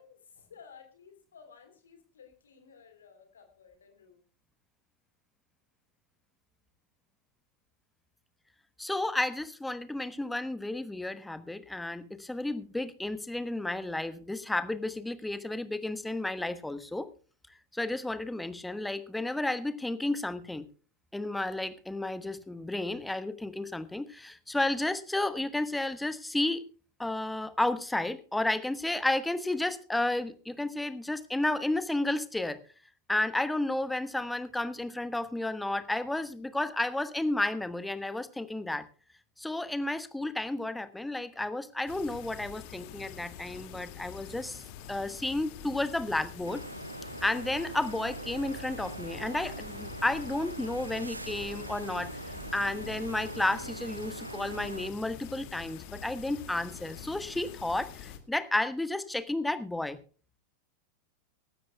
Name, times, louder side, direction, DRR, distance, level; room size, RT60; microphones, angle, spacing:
voice 1, 0.0-4.2, left 6 dB, 70° left, 5 dB, 3.3 m, -55 dB
voice 2, 8.8-17.1 17.7-20.7 21.1-26.6 27.0-32.6 33.1-38.9 39.4-44.6 44.9-46.6 47.2-52.1 52.5-60.0, left 2 dB, 5° left, 13 dB, 1.1 m, -32 dB
sound 1, 41.9-58.2, left 9 dB, 45° left, 2.1 m, -46 dB
sound 2, 46.5-54.9, right 2 dB, 85° right, 0.5 m, -42 dB
sound 3, 48.0-53.1, right 2 dB, 60° right, 7.6 m, -51 dB
24.0 x 12.5 x 2.3 m, 0.38 s
figure-of-eight pair, 90°, 0 cm